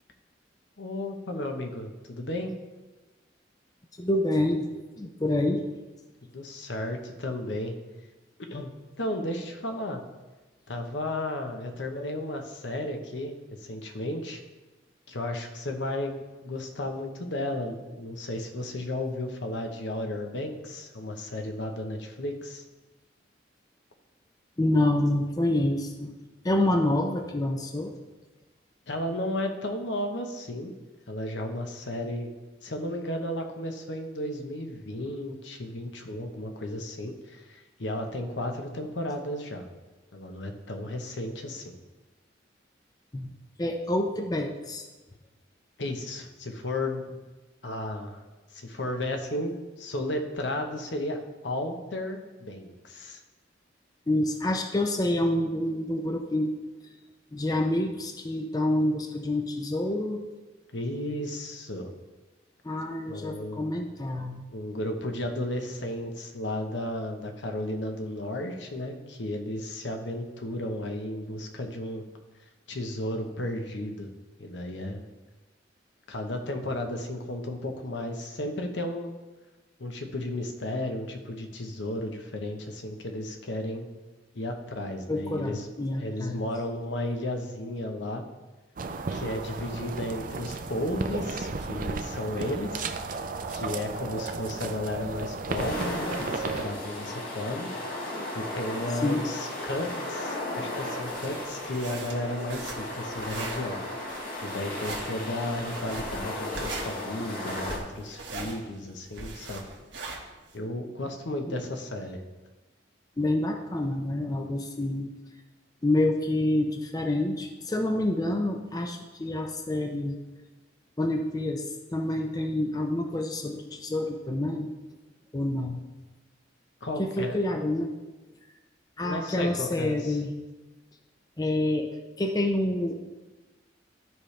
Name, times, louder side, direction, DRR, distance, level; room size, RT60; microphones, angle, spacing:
voice 1, 0.8-2.5 6.3-7.7 8.5-10.0 10.7-13.3 13.6-14.4 15.1-16.2 16.4-22.6 28.9-30.7 31.1-32.3 32.6-39.7 40.1-41.7 45.8-47.2 47.6-48.2 48.5-51.2 51.4-53.2 60.7-61.9 63.1-63.6 64.5-72.0 72.7-74.1 74.4-75.0 76.1-79.1 79.8-83.9 84.3-85.7 86.0-88.2 89.1-92.9 93.5-97.7 98.3-103.8 104.4-109.6 110.5-112.2 126.8-127.4 129.0-130.2, left 1 dB, 75° left, 4 dB, 1.0 m, -34 dB
voice 2, 4.0-4.7 5.0-5.6 24.6-26.1 26.4-27.9 43.1-43.3 43.6-44.9 54.1-56.6 57.3-60.2 62.6-64.5 85.1-86.5 99.0-99.2 111.5-111.6 113.2-115.1 115.8-120.2 121.0-124.7 125.3-125.8 127.0-127.9 129.0-130.3 131.4-133.1, left 1 dB, 20° left, 3 dB, 0.5 m, -27 dB
Chicken in enclosure, 88.8-96.6, right 3 dB, 45° right, 0.5 m, -34 dB
sound 1, 95.5-107.8, left 1 dB, 50° left, 1.5 m, -35 dB
sound 2, 101.1-110.6, right 3 dB, 75° right, 1.4 m, -40 dB
12.5 x 5.0 x 3.3 m, 1.2 s
head